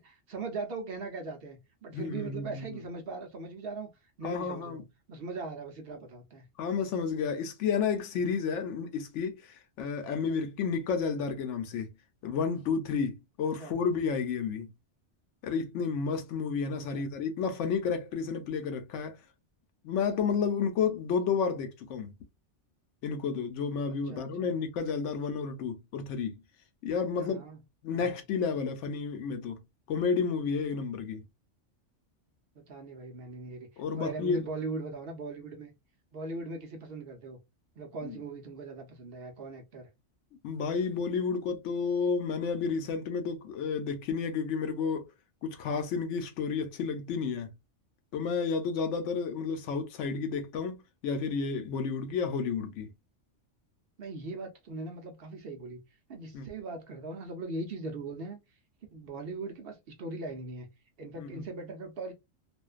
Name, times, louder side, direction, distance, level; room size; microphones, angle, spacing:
voice 1, 0.0-3.9 4.2-4.8 5.1-6.5 13.6-13.8 16.9-17.1 24.1-24.6 27.2-27.6 27.9-28.2 32.6-35.7 36.1-37.4 37.8-39.9 54.0-55.8 56.1-58.4 58.9-60.7 61.0-62.1, right 3 dB, 60° right, 0.8 m, -40 dB
voice 2, 1.9-2.8 4.2-4.8 6.6-11.9 12.2-14.7 15.4-19.2 19.8-22.1 23.0-26.3 26.8-27.4 27.8-29.6 29.9-31.2 33.8-34.5 38.0-38.2 40.4-45.0 45.4-47.5 48.1-52.9 56.3-56.5 61.2-61.4, left 5 dB, 80° left, 0.9 m, -31 dB
2.5 x 2.2 x 2.3 m
omnidirectional pair, 1.2 m